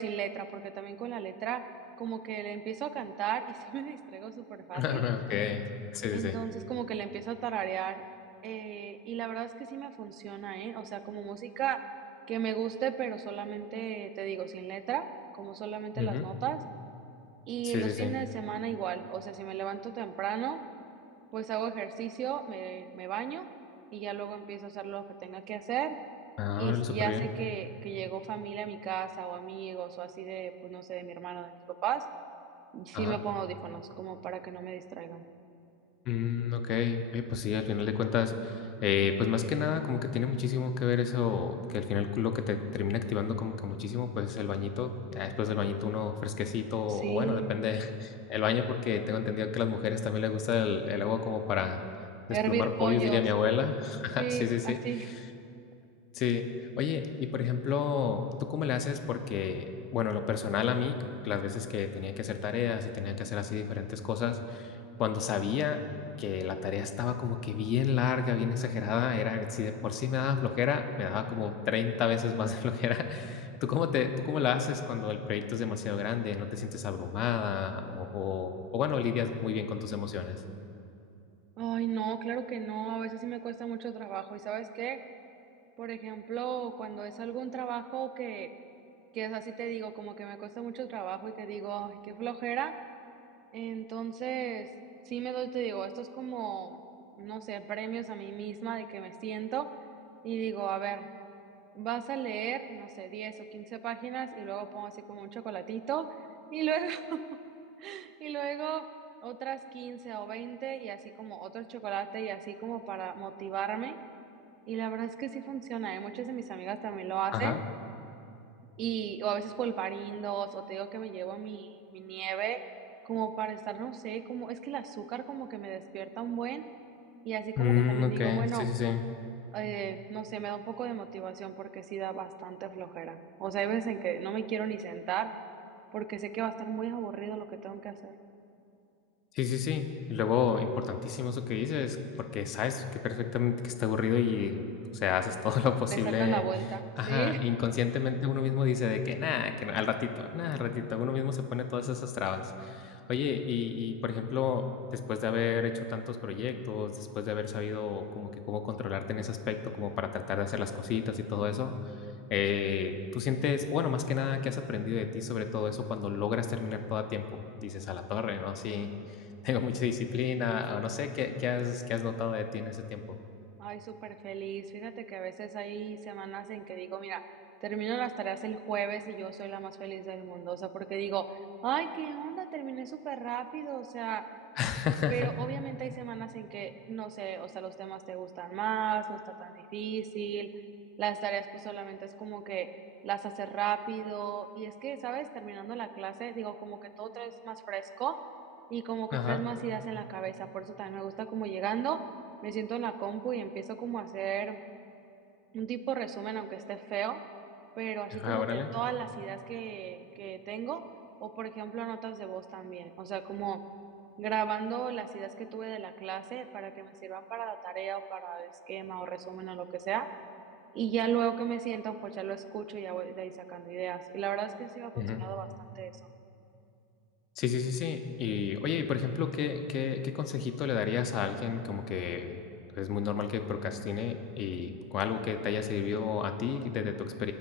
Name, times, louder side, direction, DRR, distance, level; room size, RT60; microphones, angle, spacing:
voice 1, 0.0-1.6 2.0-5.0 6.1-8.0 8.4-11.8 12.3-15.1 15.4-16.6 17.5-20.6 21.3-23.5 23.9-26.0 26.6-31.5 31.8-32.0 32.7-35.2 46.9-47.6 52.3-53.2 54.2-55.1 81.6-85.0 85.8-88.5 89.1-92.7 93.5-94.7 95.1-96.8 97.1-99.7 100.2-101.1 101.7-106.1 106.5-107.2 107.8-108.8 109.2-114.0 114.7-117.6 118.8-122.6 123.0-126.6 127.2-128.7 129.5-135.3 135.9-138.1 145.9-147.4 173.6-177.2 177.6-181.2 181.6-184.2 185.1-190.5 191.0-192.7 193.0-198.2 198.7-202.0 202.4-204.6 205.5-207.2 207.8-210.8 211.2-213.6 214.2-220.1 220.7-225.5 225.8-225.9, right 9 dB, 30° right, 10 dB, 0.4 m, -35 dB
voice 2, 4.7-6.4 16.0-16.3 17.6-18.1 26.4-27.3 32.9-33.2 36.1-51.8 52.3-55.1 56.1-56.5 56.8-61.0 61.2-65.8 66.2-80.4 117.3-117.6 127.6-129.0 139.3-144.6 144.9-146.4 147.0-154.7 154.9-162.0 162.3-168.9 169.4-173.2 184.6-185.3 199.1-199.4 208.1-208.7 224.9-225.3 227.4-232.4 232.7-237.3, left 7 dB, 30° left, 7 dB, 0.5 m, -31 dB
20.0 x 10.0 x 2.4 m, 2.6 s
supercardioid pair, 170°, 0 cm